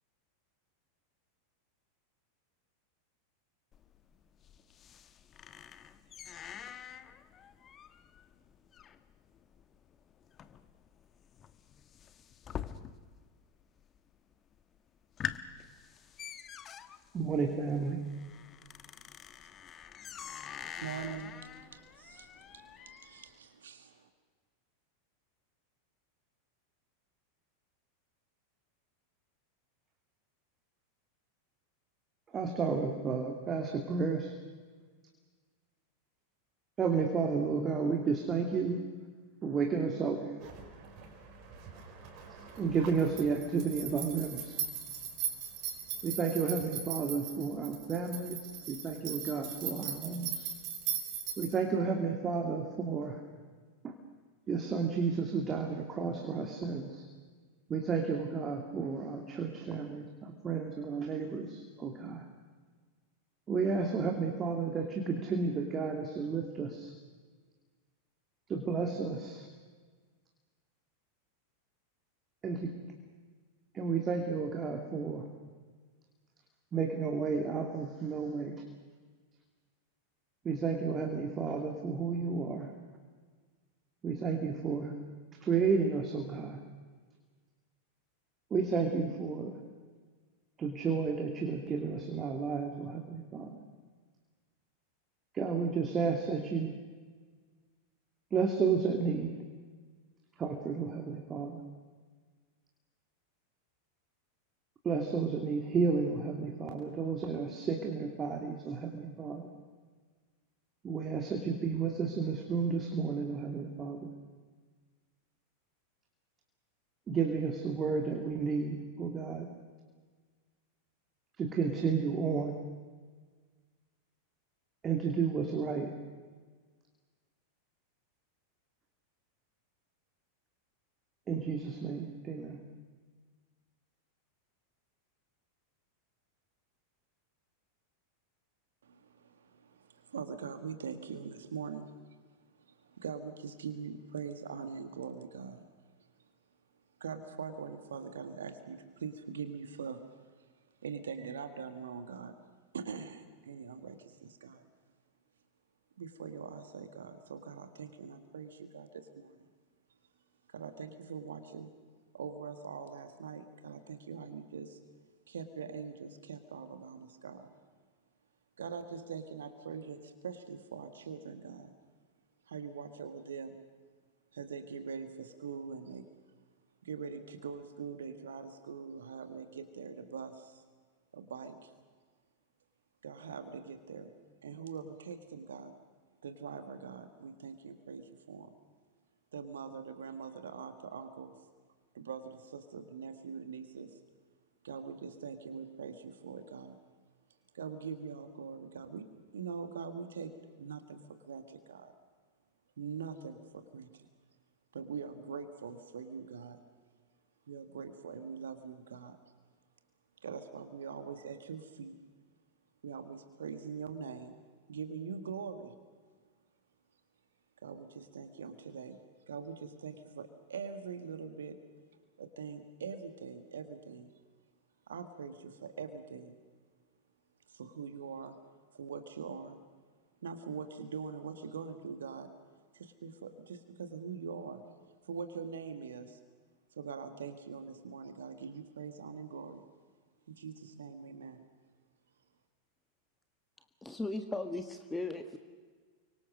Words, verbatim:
Morning, family. I'll start with uh, basket prayers. Heavenly Father, Lord God, we just thank you for waking us up and giving us the activity of our limbs. We thank you, Heavenly Father, for our families. We thank you, God, for our homes. We thank you, Heavenly Father, for your Son Jesus who died on the cross for our sins. We thank you, oh God, for our church family, our friends and our neighbors, oh God. We ask, oh Heavenly Father, that you continue to guide us, to lift us, to bless us, and to, and we thank you, oh God, for making a way out of no way. We thank you, oh Heavenly Father, for who you are. We thank you for creating us, oh God. We thank you for the joy that you have given us in our lives, oh Heavenly Father. God, we just ask that you bless those that need comfort, oh Heavenly Father. Bless those that need healing, oh Heavenly Father. Those that are sick in their bodies, oh Heavenly Father. We ask that you be with us in this room this morning, oh Heavenly Father, giving us the word that we need, oh God, to continue on and to do what's right. In Jesus' name, amen. Father God, we thank you this morning. God, we just give you praise, honor, and glory, God. God, before I go any further, God, I'm asking you to please forgive me for anything that I've done wrong, God. Any unrighteousness, God. Before your eyesight, God. So, God, I thank you and I praise you, God, this morning. God, I thank you for watching over us all last night. God, I thank you how you just kept your angels, kept all about us, God. God, I just thank you and I praise you, especially for our children, God. How you watch over them as they get ready for school and they get ready to go to school, they drive to school, however they get there, the bus, a bike, God, however they get there. And whoever takes them, God, the driver, God, we thank you and praise you for them. The mother, the grandmother, the aunt, the uncles, the brother, the sister, the nephew, the nieces. God, we just thank you and we praise you for it, God. God, we give you all glory, God. We, you know, God, we take nothing for granted, God. Nothing for granted. But we are grateful for you, God. We are grateful and we love you, God. God, that's why we always at your feet. We always praising your name, giving you glory. God, we just thank you on today. God, we just thank you for every little bit of thing, everything, everything. I praise you for everything, for who you are, for what you are, not for what you're doing and what you're going to do, God, just, before, just because of who you are, for what your name is. So, God, I thank you on this morning. God, I give you praise, honor, and glory. In Jesus' name, amen. Sweet Holy Spirit,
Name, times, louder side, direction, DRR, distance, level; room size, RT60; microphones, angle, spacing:
sound 1, 3.7-13.3 13.5-14.1 14.5-14.6 15.0-23.3, left 8 dB, 25° left, 1.2 m, -46 dB
voice 1, 17.1-18.0 32.3-34.3 36.8-38.8 39.4-40.3 42.6-44.6 46.0-48.4 48.7-50.5 51.4-53.2 53.8-54.0 54.5-57.0 57.7-62.2 63.5-66.9 68.5-69.5 72.4-72.7 73.7-75.3 76.7-78.6 80.4-82.7 84.0-85.0 85.4-86.6 88.5-89.6 90.6-93.6 95.3-96.8 98.3-99.3 100.4-101.6 104.8-109.5 110.8-114.1 117.1-119.5 121.4-122.6 124.8-125.9 131.3-132.6, right 5 dB, 25° right, 3 dB, 2.5 m, -32 dB
voice 2, 20.8-24.1 138.8-142.2 142.6-145.6 147.0-150.2 150.8-152.3 152.7-154.6 156.0-159.4 160.5-161.7 162.1-164.8 165.3-167.5 168.6-171.7 172.5-173.6 174.3-176.1 176.8-180.6 181.1-181.7 183.0-184.1 184.4-185.7 186.2-188.5 189.3-191.4 191.9-194.0 194.6-196.8 197.5-201.9 202.8-204.1 204.7-206.6 207.5-209.2 210.2-212.0 212.8-214.4 214.7-215.7 217.6-219.0 219.3-221.6 222.2-224.1 224.9-226.4 227.5-228.4 228.8-229.6 230.2-232.3 232.7-234.6 235.0-236.2 236.8-239.6 240.3-241.4, right 6 dB, 65° right, 8 dB, 1.8 m, -43 dB
sound 2, 40.4-51.5, right 8 dB, 40° right, 4.7 m, -40 dB
voice 3, 243.6-245.4, left 2 dB, 10° left, 6 dB, 1.6 m, -38 dB
30.0 x 24.5 x 6.4 m, 1.5 s
figure-of-eight pair, 90°, 0 cm